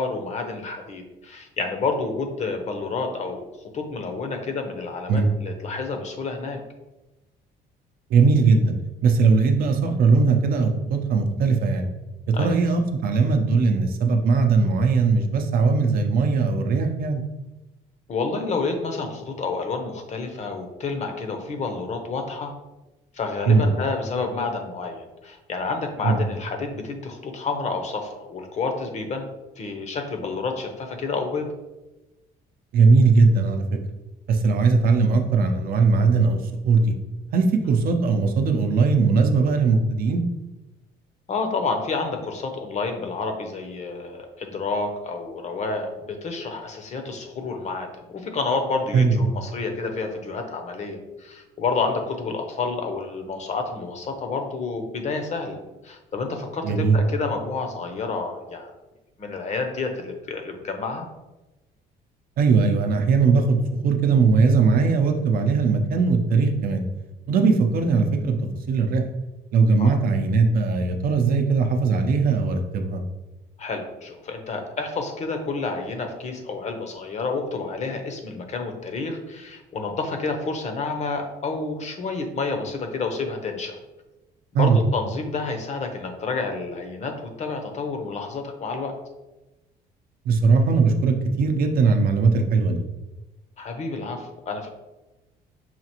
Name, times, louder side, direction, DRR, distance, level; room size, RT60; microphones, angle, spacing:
voice 1, 0.0-3.4 3.7-6.6 12.3-12.5 18.1-22.5 23.1-29.2 29.6-31.5 41.3-58.7 59.2-61.1 69.8-69.9 73.6-83.8 84.6-88.9 93.6-94.7, left 4 dB, 45° left, 5 dB, 0.7 m, -29 dB
voice 2, 8.1-8.7 9.0-11.9 12.3-17.2 23.5-23.7 26.0-26.2 32.7-33.8 34.3-36.4 36.6-36.9 37.3-40.2 48.9-49.2 56.6-57.0 62.4-66.8 67.3-68.4 68.7-69.0 69.5-73.0 84.5-84.8 90.2-92.8, right 4 dB, 60° right, 5 dB, 0.6 m, -19 dB
5.7 x 2.4 x 2.9 m, 1.0 s
cardioid pair, 110°, 17 cm